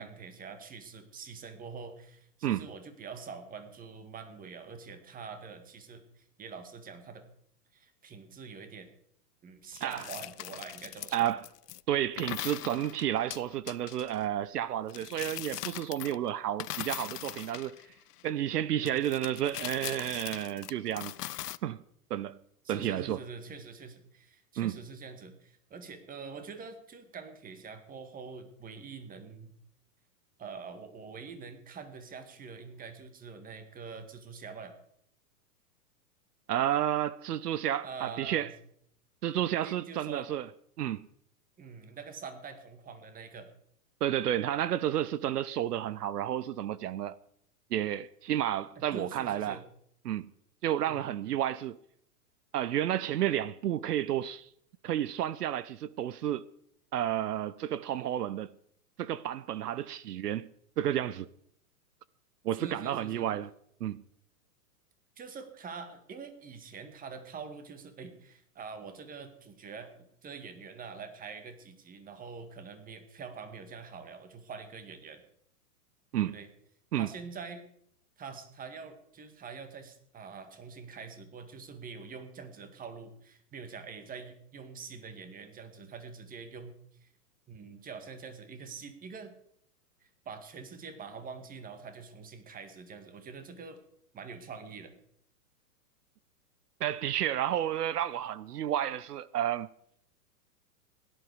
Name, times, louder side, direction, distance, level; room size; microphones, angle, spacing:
voice 1, 0.0-7.3 7.7-8.9 9.4-11.3 18.7-18.9 22.7-29.5 30.4-34.8 37.8-38.5 39.6-40.3 41.6-43.5 48.8-49.6 50.9-51.1 62.6-63.3 65.2-75.2 76.2-76.5 77.0-77.6 78.2-87.1 87.5-89.4 90.0-93.8 94.1-95.0, right 5 dB, 20° right, 1.8 m, -45 dB
sound 1, 9.8-11.8 12.2-14.1 14.9-16.3 16.6-18.2 18.9-21.6, left 13 dB, 80° left, 0.7 m, -40 dB
voice 2, 11.1-11.4 11.9-17.8 18.2-21.1 21.6-21.8 22.1-22.4 22.7-23.2 24.6-24.8 36.5-38.5 39.2-40.5 40.8-41.1 44.0-47.2 47.7-49.6 50.0-50.3 50.6-51.8 52.5-54.5 54.8-56.5 56.9-58.5 59.0-60.5 60.8-61.3 62.4-63.5 63.8-64.0 76.1-76.3 76.9-77.1 96.8-99.7, right 11 dB, 80° right, 0.8 m, -31 dB
17.0 x 11.0 x 4.9 m
hypercardioid pair, 130°, 47 cm